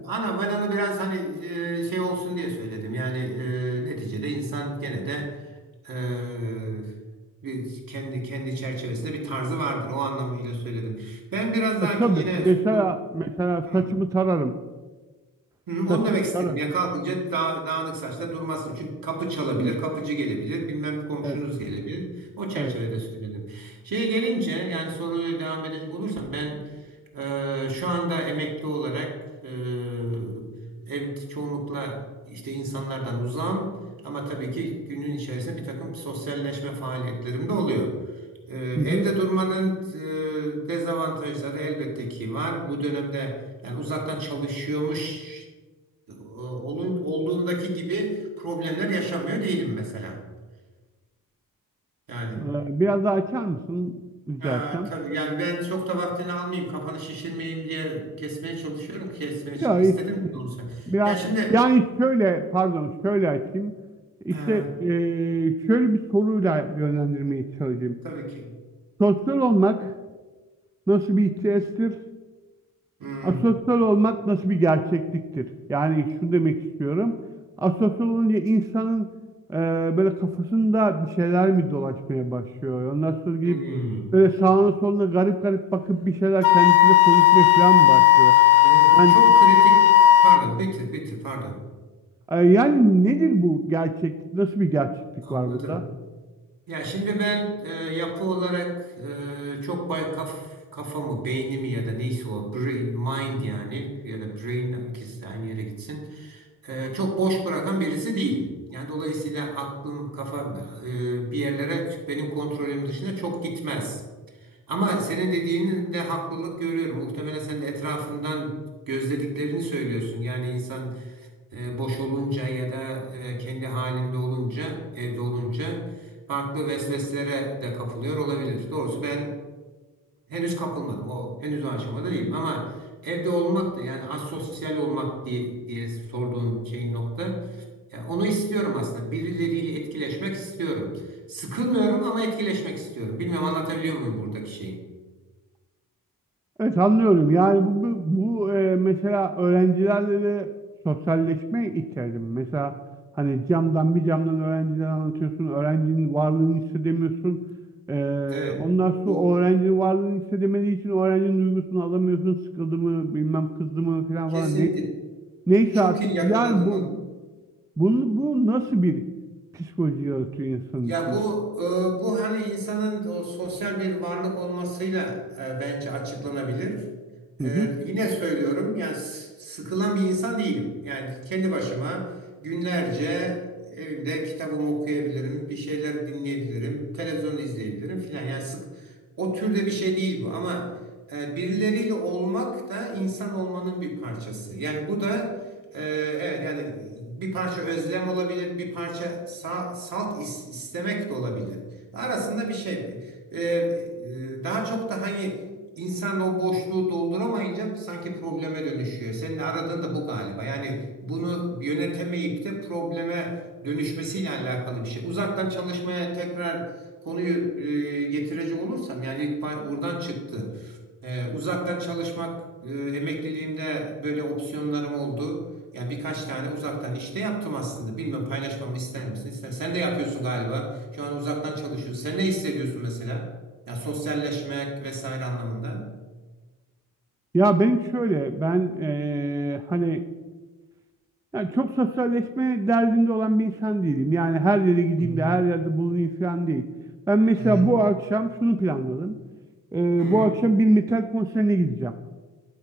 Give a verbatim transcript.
Ana ben onu biraz hani e, şey olsun diye söyledim. Yani e, neticede insan gene de e, bir kendi kendi çerçevesinde bir tarzı vardır. O anlamıyla söyledim. Ben biraz E daha tabii. yine bu Mesela mesela saçımı tararım. Hı, onu demek Saçımı istedim. tararım. Ya kalkınca daha dağınık saçta durmasın. Çünkü kapı çalabilir, kapıcı gelebilir, bilmem Evet. komşunuz gelebilir. O Evet. çerçevede söyledim. Şeye gelince yani soruya devam edecek olursam ben e, şu anda emekli olarak e, ev çoğunlukla işte insanlardan uzağım ama tabii ki günün içerisinde bir takım sosyalleşme faaliyetlerim de oluyor. E, Hı hı. Evde durmanın e, dezavantajları elbette ki var. Bu dönemde yani uzaktan çalışıyormuş e, olun, olduğundaki gibi problemler yaşamıyor değilim mesela. Yani Ee, Biraz daha açar mısın rica ha, etsem? tabii yani ben çok da vaktini almayayım, kafanı şişirmeyeyim diye kesmeye çalışıyorum. Kesmeye Ya ç- hiç, istedim doğrusu. Ya biraz şimdi yani şöyle pardon şöyle açayım. İşte ha, eee, şöyle bir soruyla yönlendirmeye çalışayım. tabii ki. Sosyal olmak nasıl bir ihtiyaçtır? Hmm, Asosyal olmak nasıl bir gerçekliktir? Yani şu demek istiyorum. Asosyal olunca insanın e, böyle kafasında bir şeyler mi dolaşmaya başlıyor? Ondan sonra gidip hmm. böyle sağına soluna garip garip bakıp bir şeyler kendisiyle konuşmaya falan mı başlıyor? Ee, Yani, çok kritik, pardon, bitir, bitir, pardon. e, yani nedir bu gerçeklik? Nasıl bir gerçeklik var burada? Anladım. Ya şimdi ben e, yapı olarak e, çok bay kaf, kafamı, beynimi ya da neyse o brain, mind yani ya da brain ikisi de aynı yere gitsin. E, çok boş bırakan birisi değil. Yani dolayısıyla aklım, kafam e, bir yerlere benim kontrolüm dışında çok gitmez. Ama senin dediğinin de haklılık görüyorum. Muhtemelen sen de etrafından gözlediklerini söylüyorsun. Yani insan e, boş olunca ya da e, kendi halinde olunca, evde olunca farklı vesveselere de kapılıyor olabilir. Doğrusu ben henüz kapılmadım. O henüz o aşamada değilim. Ama evde olmak da yani asosyal olmak diye, diye sorduğun şeyin nokta. Ya onu istiyorum aslında. Birileriyle etkileşmek istiyorum. Sıkılmıyorum ama etkileşmek istiyorum. Bilmiyorum anlatabiliyor muyum buradaki şeyi? Evet anlıyorum. Yani bu, bu, bu, e, mesela öğrencilerle de sosyalleşme ihtiyacım. Mesela hani camdan bir camdan öğrenciler anlatıyorsun. Öğrencinin varlığını hissedemiyorsun. E, Evet. Ondan sonra o Bu öğrencinin varlığını hissedemediği için o öğrencinin duygusunu alamıyorsun. Sıkıldı mı, bilmem kızdı mı falan falan. Ne, kesinlikle neyse çok artık. iyi Yani yakaladın bu, onu. bunu, bu nasıl bir psikoloji yaratıyor insanın Ya içinde? bu e, bu hani insanın o sosyal bir varlık olmasıyla e, bence açıklanabilir. Hı E, hı. Yine söylüyorum yani s- sıkılan bir insan değilim. Yani kendi başıma günlerce evimde kitabımı okuyabilirim, bir şeyler dinleyebilirim, televizyon izleyebilirim filan. Yani sık, o türde bir şey değil bu ama e, birileriyle olmak da insan olmanın bir parçası. Yani bu da e, evet yani bir parça özlem olabilir, bir parça sa- salt is- istemek de olabilir. Arasında bir şey. Ee, e, daha çok da hani insan o boşluğu dolduramayınca sanki probleme dönüşüyor. Senin aradığın da bu galiba. Yani bunu yönetemeyip de probleme dönüşmesiyle alakalı bir şey. Uzaktan çalışmaya tekrar konuyu e, getirecek olursam yani ilk ba- buradan çıktı. Ee, uzaktan çalışmak e, emekliliğimde böyle opsiyonlarım oldu. Yani birkaç tane uzaktan işte yaptım aslında. Bilmem paylaşmamı ister misin? İster. Sen de yapıyorsun galiba. Şu an uzaktan çalışıyorsun. Sen ne hissediyorsun mesela? Ya sosyalleşmek vesaire anlamında. Ya ben şöyle, ben eee, hani yani çok sosyalleşme derdinde olan bir insan değilim. Yani her yere Hı gideyim de her yerde bulunayım falan değil. Ben mesela bu hı. akşam şunu planladım. Eee, bu Hı. akşam bir metal konserine gideceğim.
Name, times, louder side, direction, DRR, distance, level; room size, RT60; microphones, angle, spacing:
voice 1, 0.0-5.3 5.8-6.9 7.4-12.9 13.7-13.8 15.7-26.7 27.1-29.1 29.4-30.5 30.9-38.2 38.5-45.4 46.1-50.2 52.1-52.5 54.4-61.5 64.3-64.6 68.0-68.6 73.0-73.4 83.4-84.1 88.6-89.9 90.2-91.6 95.3-95.9 96.7-114.0 114.4-118.5 118.9-129.3 130.3-137.6 137.9-144.8 158.3-158.6 159.1-159.3 164.3-164.9 165.8-167.0 170.8-176.8 177.4-182.1 182.4-190.7 191.1-195.4 195.7-201.6 201.9-205.4 205.8-216.7 217.1-225.4 225.7-233.3 233.7-235.9 245.0-245.3 247.4-247.7 250.0-250.3, right 2 dB, 70° right, 0 dB, 2.0 m, -29 dB
voice 2, 12.0-14.6 15.9-16.0 16.3-16.6 19.5-19.7 21.2-21.4 22.6-22.7 38.8-39.1 52.4-54.9 59.6-60.0 60.9-61.2 61.5-63.7 64.2-68.0 69.0-69.9 70.9-72.0 73.2-77.2 77.6-79.1 79.5-83.6 84.1-88.3 88.9-89.1 92.3-94.9 95.3-95.8 146.6-150.5 150.8-152.7 153.2-157.4 157.9-164.7 165.5-166.9 167.8-169.0 169.5-171.2 177.4-177.7 237.3-240.0 241.3-246.6 247.1-249.1 249.7-252.0, right 2 dB, 10° right, 9 dB, 0.3 m, -22 dB
Wind instrument woodwind instrument, 86.4-90.4, left 12 dB, 65° left, 0.6 m, -14 dB
11.5 x 4.3 x 5.9 m, 1.3 s
wide cardioid pair, 155°, 36 cm